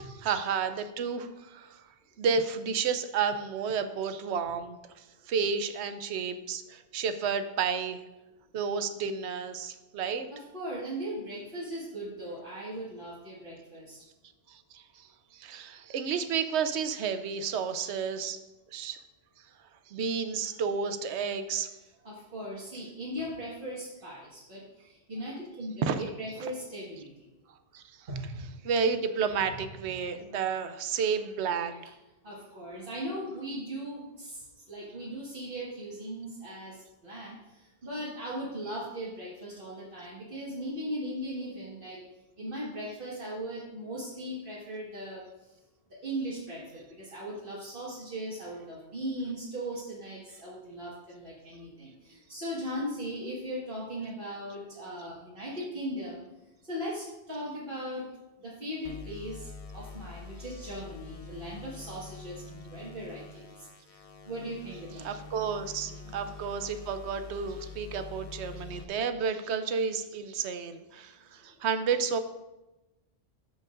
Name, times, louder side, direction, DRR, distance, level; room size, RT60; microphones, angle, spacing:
voice 1, 0.0-1.8 2.2-4.8 5.3-8.0 8.5-10.3 14.5-18.4 18.7-19.0 19.9-21.7 25.8-26.0 27.7-27.8 28.6-31.9 65.0-72.2, right 6 dB, 75° right, 10 dB, 0.9 m, -31 dB
voice 2, 10.3-14.0 22.0-27.1 28.1-28.4 32.2-42.0 42.4-45.2 46.0-56.2 56.7-58.0 58.4-65.1 65.9-66.0, right 1 dB, 50° right, -8 dB, 1.8 m, -38 dB
sound 1, 58.8-68.8, left 4 dB, 40° left, 0.6 m, -46 dB
14.0 x 5.2 x 2.5 m, 1.0 s
omnidirectional pair, 1.2 m